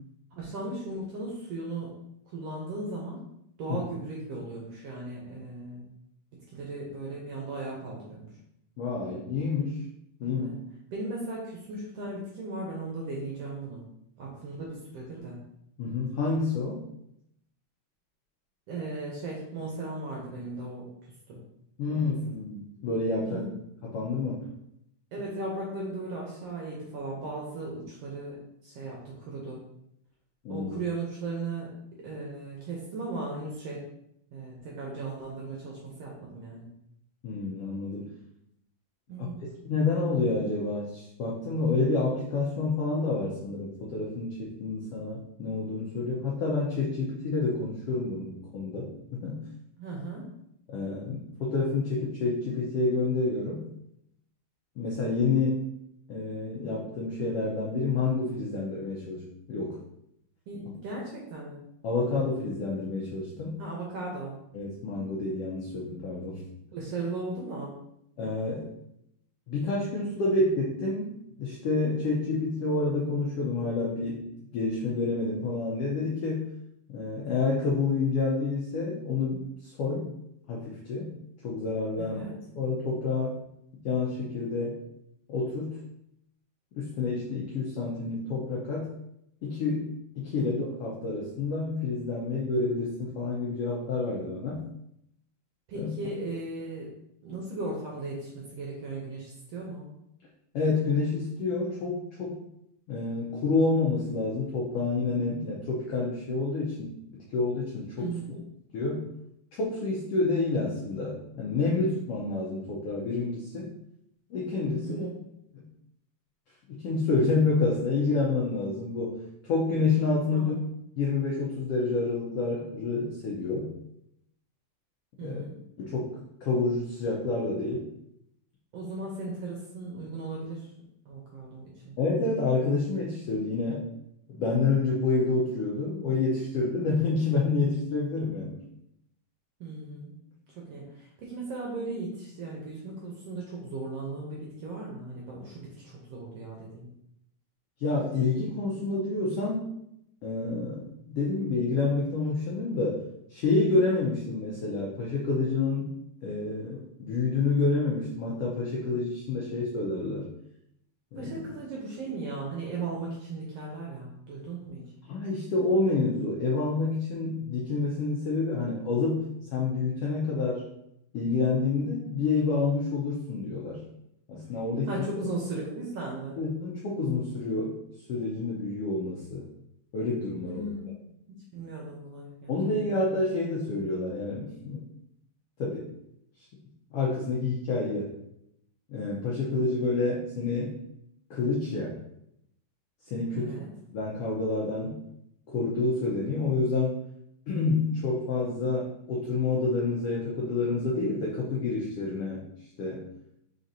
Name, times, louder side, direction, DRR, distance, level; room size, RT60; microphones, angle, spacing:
voice 1, 0.3-1.9 2.3-3.2 3.6-5.8 6.5-8.3 10.2-10.5 10.9-13.8 14.2-15.4 18.7-20.8 21.3-21.4 21.9-22.1 23.2-23.5 25.1-28.4 28.6-29.6 30.5-31.7 32.0-33.8 34.3-36.7 39.1-39.4 49.8-50.2 60.5-61.6 63.6-64.4 66.7-67.7 82.0-82.3 90.4-90.5 95.7-96.9 97.2-99.9 108.0-108.3 114.8-115.1 120.3-120.6 125.2-125.6 128.7-130.7 131.1-131.9 139.6-140.1 140.5-146.9 161.1-164.8 174.9-176.4 180.4-180.8 181.5-182.5 193.3-193.7, right 2 dB, 75° right, -2 dB, 1.5 m, -37 dB
voice 2, 8.8-9.8 10.2-10.5 15.8-16.8 21.8-23.4 23.9-24.4 30.4-30.7 37.2-38.1 39.2-39.3 39.6-49.4 50.7-53.6 54.8-55.6 56.1-59.8 61.8-63.6 64.5-66.4 68.2-68.7 69.5-74.2 74.5-76.5 76.9-80.1 80.5-81.1 81.4-82.2 82.6-83.4 83.8-84.8 85.3-85.8 86.7-88.9 89.4-94.6 95.7-95.9 100.5-102.3 102.9-106.9 107.3-108.4 108.7-109.0 109.6-113.7 114.3-115.1 115.5-115.6 116.7-119.2 119.4-120.6 121.0-123.7 125.2-125.4 125.8-126.1 126.4-127.8 132.0-133.8 134.3-138.6 147.8-149.6 150.2-153.0 153.3-155.9 156.2-160.3 161.1-161.4 165.1-170.7 171.1-173.8 174.3-174.9 176.4-177.8 178.1-179.5 179.9-180.6 182.5-184.8 185.6-185.9 186.9-188.1 188.9-190.8 191.3-191.9 193.0-193.6 193.9-195.0 195.5-197.0 197.5-202.4 202.8-203.0, left 3 dB, 80° left, -4 dB, 1.3 m, -28 dB
5.0 x 3.9 x 2.7 m, 0.77 s
omnidirectional pair, 3.5 m